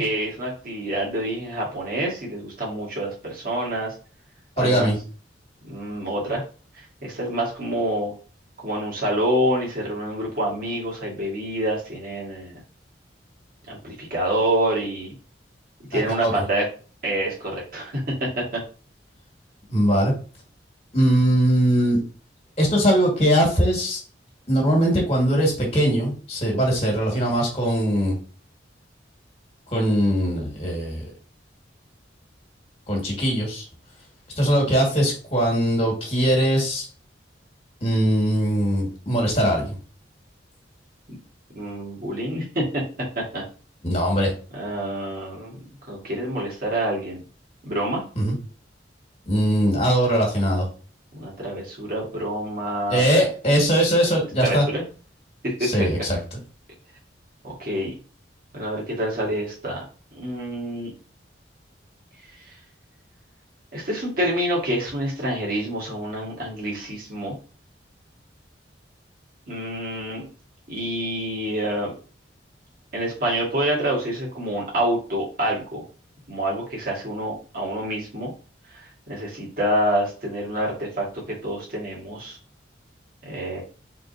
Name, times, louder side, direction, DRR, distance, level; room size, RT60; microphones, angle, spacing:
voice 1, 0.0-3.9 4.6-4.9 5.6-6.4 6.7-8.1 8.6-12.6 13.7-15.1 15.9-16.7 17.0-18.6 41.1-41.2 41.5-42.8 43.2-43.4 44.5-45.6 45.9-47.2 47.6-48.0 51.1-53.1 54.4-54.8 55.4-55.9 57.4-57.9 58.5-59.8 60.1-60.9 62.4-62.6 63.7-67.4 69.5-70.2 70.7-71.9 72.9-75.8 76.3-78.3 78.7-82.4 83.2-83.6, right 1 dB, 50° right, -3 dB, 1.8 m, -27 dB
voice 2, 4.6-5.0 15.9-16.3 19.7-20.1 20.9-22.0 22.6-24.0 24.5-28.2 29.7-31.0 32.9-33.6 34.4-36.9 37.8-39.8 43.8-44.3 48.2-48.3 49.3-50.7 52.9-54.6 55.6-56.2, equal, 35° left, 0 dB, 1.7 m, -21 dB
4.2 x 3.6 x 2.7 m, 0.38 s
head